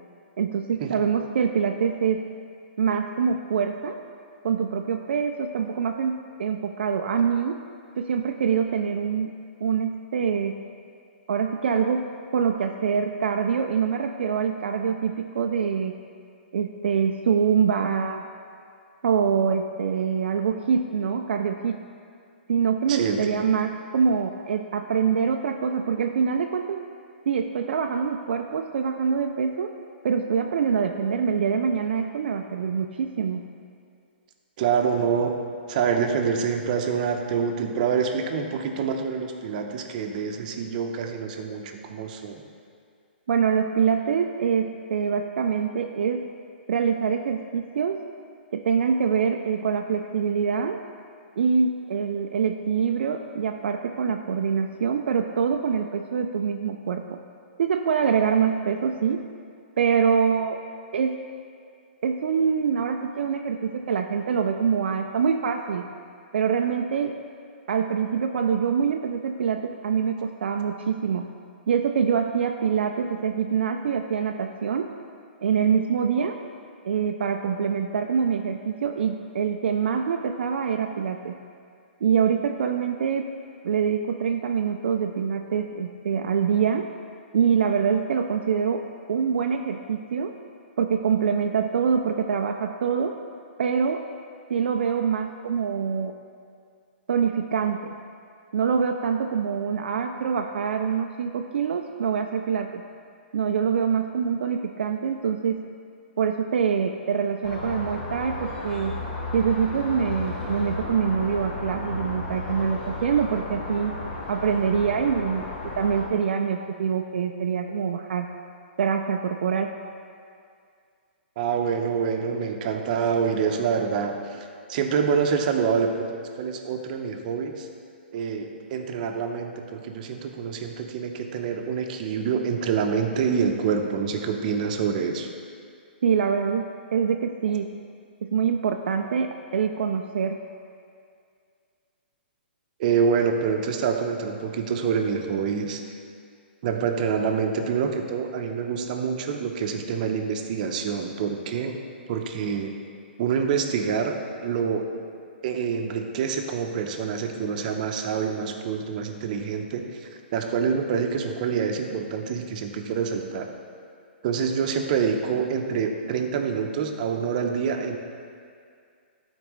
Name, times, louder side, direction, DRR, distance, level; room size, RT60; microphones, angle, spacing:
voice 1, 0.4-2.2 2.8-4.0 4.4-6.1 6.4-7.6 8.0-9.3 9.6-10.6 11.3-12.0 12.3-15.9 16.5-18.2 19.0-21.8 22.5-26.8 27.3-29.7 30.0-33.4 43.3-46.2 46.7-48.0 48.5-50.8 51.4-57.2 57.6-59.2 59.8-60.6 60.9-61.1 62.0-65.8 66.3-67.2 67.7-71.3 71.7-74.9 75.4-76.4 76.8-81.3 82.0-83.3 83.6-86.9 87.3-88.8 89.1-90.3 90.8-93.1 93.6-94.0 94.5-96.1 97.1-97.9 98.5-102.8 103.3-105.6 106.2-108.9 109.3-114.0 114.3-118.3 118.8-119.7 136.0-137.7 138.2-140.4, right 6 dB, 75° right, 4 dB, 0.4 m, -25 dB
voice 2, 22.9-23.4 34.6-35.4 35.7-42.4 121.4-124.4 124.7-127.7 128.1-135.3 142.8-145.8 146.6-151.8 152.1-152.7 153.2-154.2 154.4-154.9 155.4-159.8 160.3-163.5 164.2-168.0, right 6 dB, 45° right, 4 dB, 0.7 m, -26 dB
sound 1, 107.4-116.1, left 2 dB, 45° left, 1.2 m, -34 dB
12.0 x 4.4 x 3.1 m, 2.3 s
hypercardioid pair, 145°, 6 cm